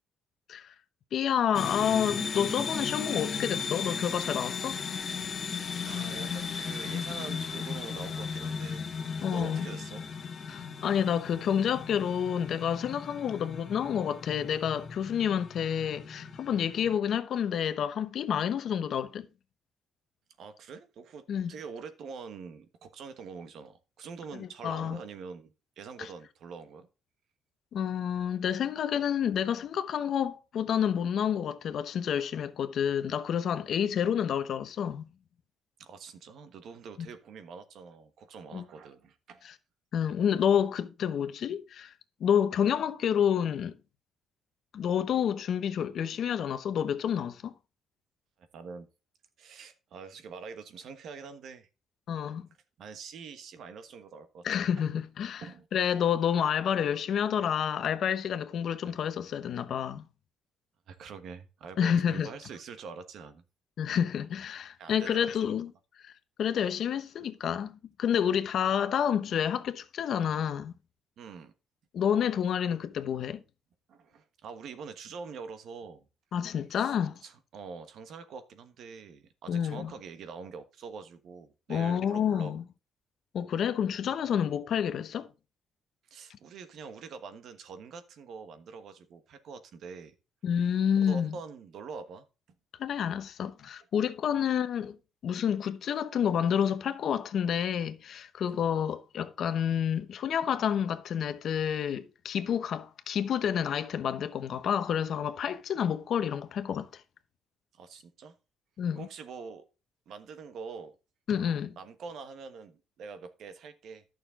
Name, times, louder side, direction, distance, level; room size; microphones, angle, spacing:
voice 1, 1.1-4.8 9.2-9.7 10.5-19.3 21.3-21.5 24.4-25.0 26.0-26.1 27.7-35.1 37.0-37.1 38.5-38.6 39.9-41.9 42.2-43.8 44.7-47.5 52.1-52.5 54.4-55.4 55.7-60.1 61.8-62.3 63.8-65.7 66.0-66.1 66.4-70.7 71.9-73.4 76.3-77.2 79.5-79.9 81.7-82.6 83.3-85.3 90.4-91.4 92.8-95.0 95.2-107.0 108.8-109.1 111.3-111.8, left 8 dB, 60° left, 0.9 m, -29 dB
sound 1, 1.5-16.9, left 6 dB, 40° left, 1.6 m, -36 dB
voice 2, 5.4-8.9 9.3-10.0 20.4-26.9 35.8-39.5 48.4-48.9 49.4-51.7 52.8-54.4 55.4-55.7 60.9-63.4 64.8-65.5 71.2-71.5 73.9-76.1 76.8-76.9 77.2-82.5 86.1-90.1 91.0-92.3 98.5-98.9 107.7-108.3 109.0-109.6 110.1-110.9 111.8-114.0, right 5 dB, 65° right, 1.2 m, -45 dB
11.5 x 6.4 x 3.7 m
cardioid pair, 115°, 0 cm